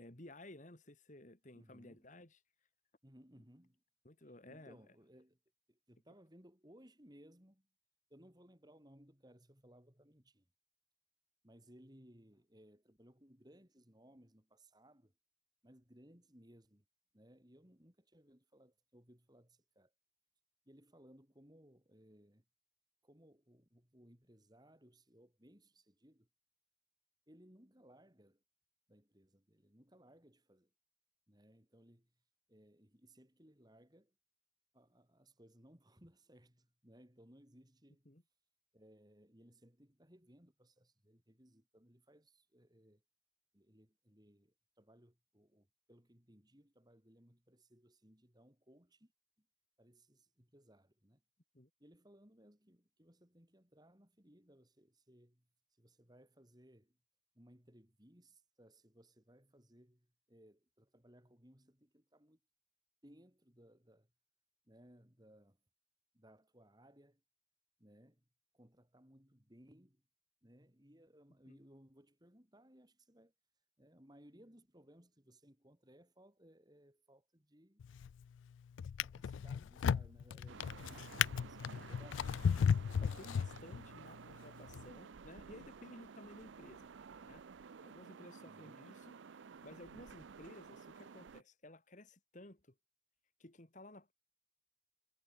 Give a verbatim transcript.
é B I, né? Não sei se você tem familiaridade. Uhum, uhum. Muito, é, então, é... eu estava vendo hoje mesmo, eu não vou lembrar o nome do cara, se eu falar, eu vou estar mentindo. Mas ele é, trabalhou com grandes nomes no passado, mas grandes mesmo, né? E eu nunca tinha ouvido falar, ouvido falar desse cara. E ele falando como, é, como o, o empresário, o C E O bem-sucedido, ele nunca larga da empresa dele, ele nunca larga de fazer, né? Então, ele, é, e sempre que ele larga, a, a, as coisas não vão dar certo, né? Então, não existe... Uhum. É, e ele sempre tem que estar revendo o processo dele, revisitando. Ele faz... É, ele, ele, o trabalho, o, o, pelo que eu entendi, o trabalho dele é muito parecido, assim, de dar um coaching para esses empresários, né? Uhum. E ele falando mesmo que, que você tem que entrar na ferida, você, se, se você vai fazer uma entrevista, se você vai fazer é, para trabalhar com alguém, você tem que entrar muito dentro da, da, né, da, da tua área, né? Contratar muito bem, né? E eu, eu vou te perguntar e acho que você vai... É, a maioria dos problemas que você encontra é falta, é, é falta de... Né? Tem bastante na contratação, né? E aí depende do tamanho da empresa, né? Algumas empresas sofrem disso, mas algumas empresas, o que acontece? Ela cresce tanto que quem está lá na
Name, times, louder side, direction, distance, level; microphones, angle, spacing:
voice 1, 0.0-2.4 4.0-4.8 38.1-38.2 51.5-51.7 71.5-71.6 83.0-86.9 87.2-87.4 87.8-89.3 89.6-92.7 93.4-94.1, left 1 dB, 40° left, 2.3 m, -56 dB
voice 2, 1.5-2.1 3.0-3.8 4.2-5.4 5.7-7.7 8.1-10.5 11.4-15.1 15.6-16.8 17.1-19.9 20.7-22.4 23.0-26.3 27.3-28.4 28.9-30.7 31.3-32.1 32.5-34.1 34.7-38.1 38.7-43.0 43.5-49.1 49.4-49.5 49.8-51.2 51.8-55.4 55.8-57.0 57.3-62.4 63.0-64.1 64.7-65.6 66.1-67.2 67.8-68.2 68.5-70.0 70.4-73.3 73.8-77.8 79.0-82.3 88.5-88.8, equal, 20° right, 4.1 m, -63 dB
Drawer open or close, 77.8-78.2 78.8-84.0 84.7-84.8, left 7 dB, 80° left, 0.3 m, -35 dB
sound 1, 80.5-91.4, right 5 dB, 75° right, 0.5 m, -54 dB
head